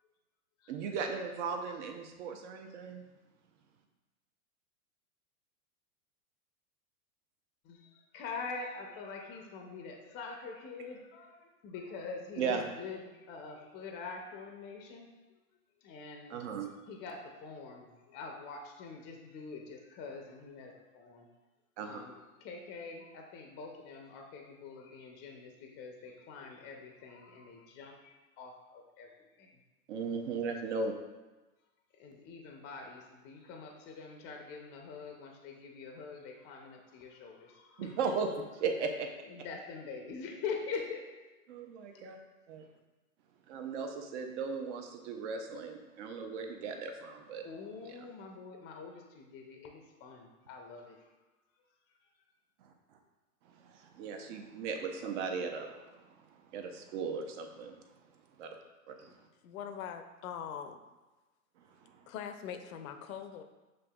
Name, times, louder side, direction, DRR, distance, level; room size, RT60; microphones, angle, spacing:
voice 1, 0.7-3.0 12.4-12.6 16.3-16.7 21.8-22.0 29.9-30.9 37.8-38.3 38.6-39.1 41.5-42.2 42.5-42.7 43.5-47.5 52.6-52.7 53.5-56.2 56.5-57.8 58.4-58.5 58.9-59.1, right 5 dB, 55° right, 4 dB, 0.7 m, -37 dB
voice 2, 7.6-15.1 15.8-16.4 16.9-21.3 21.8-29.6 31.9-38.2 39.2-41.1 47.4-51.1 52.0-52.1, left 4 dB, 25° left, 2 dB, 0.5 m, -45 dB
voice 3, 59.4-60.8 62.1-63.4, left 8 dB, 70° left, 7 dB, 0.6 m, -42 dB
7.4 x 2.5 x 2.3 m, 1.1 s
hypercardioid pair, 115°, 43 cm